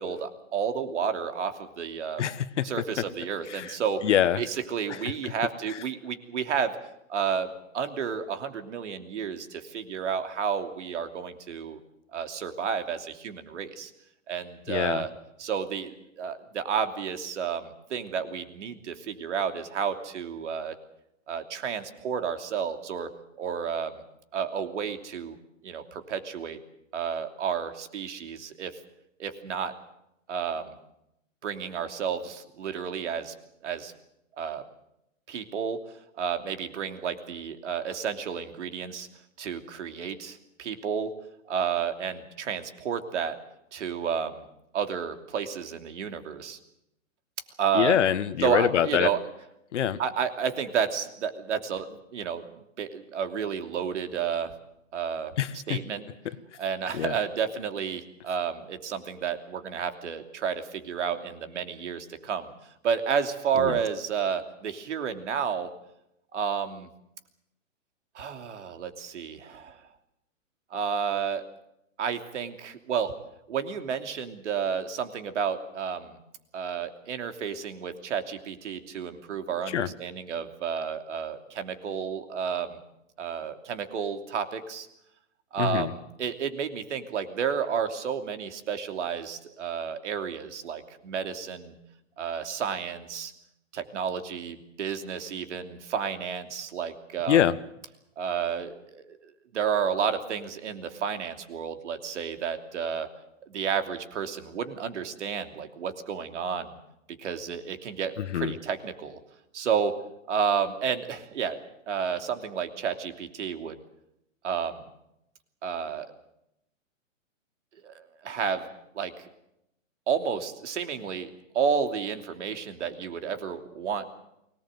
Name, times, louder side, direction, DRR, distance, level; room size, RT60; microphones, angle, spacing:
voice 1, 0.0-2.2 2.6-4.0 4.3-6.7 7.1-11.8 12.1-13.9 14.3-15.1 15.4-20.7 21.3-23.1 23.4-24.0 24.3-25.4 25.6-26.6 26.9-28.8 29.2-29.7 30.3-30.7 31.4-33.3 33.6-33.9 34.4-34.6 35.3-35.8 36.2-39.1 39.4-41.1 41.5-43.4 43.7-44.5 44.7-46.6 47.6-48.0 48.4-49.2 50.0-52.4 52.8-54.5 54.9-55.3 55.7-56.0 56.6-62.5 62.8-65.7 66.3-66.9 68.1-69.8 70.7-71.5 72.0-73.1 73.5-76.2 76.5-82.8 83.2-84.9 85.5-91.7 92.2-93.3 93.7-97.4 98.2-103.1 103.5-106.8 107.1-109.2 109.5-110.0 110.3-111.6 111.9-113.8 114.4-114.8 115.6-116.1 117.8-118.7 118.9-119.3 120.1-124.1, right 7 dB, 60° right, 7 dB, 3.0 m, -31 dB
voice 2, 2.2-2.7 3.5-3.7 4.0-4.4 5.2-5.3 14.7-15.0 47.7-49.1 49.7-50.0 55.4-55.8 56.9-57.1 63.6-63.8 79.7-79.9 85.6-85.9 97.3-97.5 108.2-108.5, left 10 dB, 60° left, 13 dB, 1.5 m, -25 dB
24.0 x 18.5 x 8.0 m, 0.83 s
hypercardioid pair, 150°, 39 cm